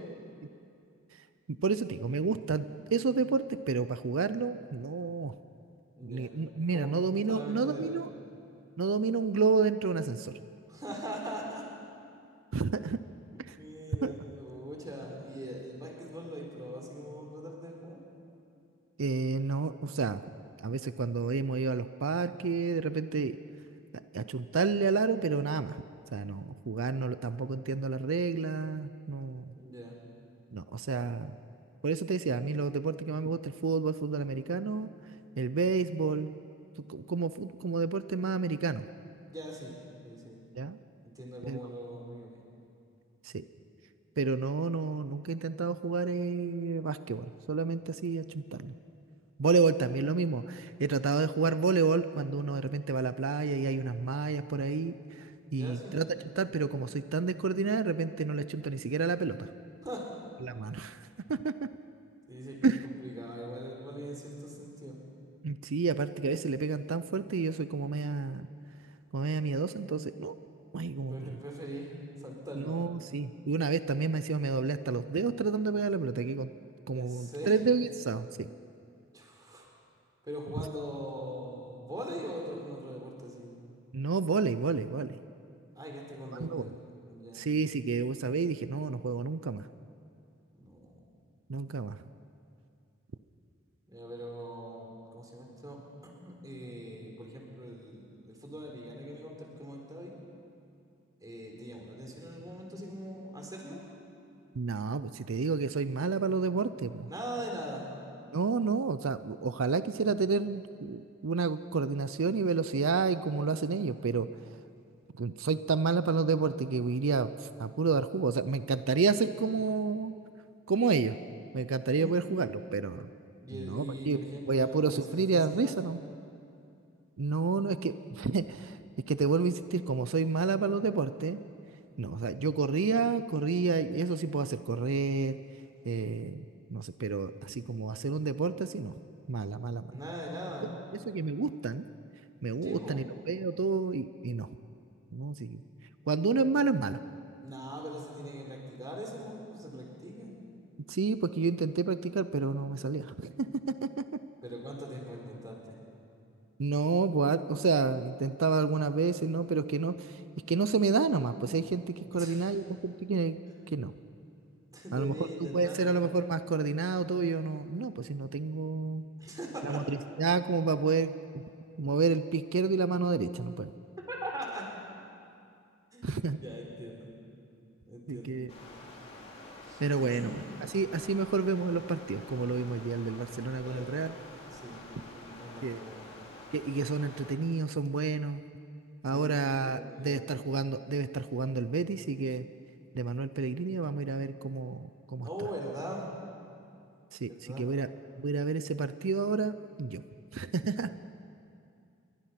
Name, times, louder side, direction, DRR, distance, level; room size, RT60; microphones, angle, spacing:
voice 1, 1.6-2.6 2.9-5.3 6.0-8.1 8.8-10.4 12.5-13.0 13.5-13.6 14.0-14.1 19.0-20.2 20.6-23.4 23.9-25.8 26.1-29.5 30.5-31.4 31.8-34.9 35.4-36.3 36.9-38.8 40.5-40.8 41.5-41.7 43.2-43.4 44.2-48.7 49.4-56.1 56.4-59.5 60.4-61.7 62.6-62.9 65.4-68.5 69.1-70.4 70.7-71.3 72.6-76.5 76.9-78.5 83.9-85.1 86.3-86.7 87.3-89.7 91.5-92.0 104.5-107.1 108.3-114.6 115.2-120.1 120.7-121.2 121.5-123.1 123.5-124.2 124.5-126.0 127.2-128.8 129.1-131.4 132.0-135.4 135.8-138.9 139.3-139.9 141.1-141.8 142.4-144.5 145.1-145.6 146.1-147.0 150.9-154.0 156.6-160.2 160.5-163.4 163.7-163.9 164.9-165.1 165.5-169.0 169.6-171.1 171.8-173.7 176.0-176.4 178.1-178.5 179.8-180.4 180.7-184.1 185.6-185.8 186.5-188.4 189.0-192.5 192.9-195.3 197.1-197.9 198.2-199.5 199.8-200.0 200.3-200.9, right 4 dB, 90° right, 13 dB, 0.6 m, -30 dB
voice 2, 5.9-6.3 6.7-7.0 7.3-8.0 10.7-11.6 13.0-18.0 29.6-29.9 39.3-39.7 40.0-40.4 41.2-42.4 55.5-56.0 59.8-60.1 62.3-62.6 63.0-65.0 71.1-71.9 72.2-72.7 76.9-77.5 79.1-79.7 80.2-83.5 85.8-86.7 87.0-87.4 90.6-90.9 93.9-95.8 96.2-100.2 101.2-103.8 107.0-107.9 122.0-122.1 123.4-125.8 139.9-140.7 142.6-143.0 147.4-150.3 154.4-155.8 162.1-162.4 164.7-165.9 169.2-169.8 174.1-174.7 175.9-177.1 177.9-178.4 179.6-179.8 180.1-180.4 183.6-183.9 184.5-184.8 185.1-186.1 189.1-189.3 189.6-190.3 195.2-196.0 197.3-197.7, equal, 20° right, 0 dB, 4.2 m, -41 dB
Stream, 178.5-187.3, left 2 dB, 30° left, 3.2 m, -48 dB
28.0 x 23.0 x 5.8 m, 2.5 s
head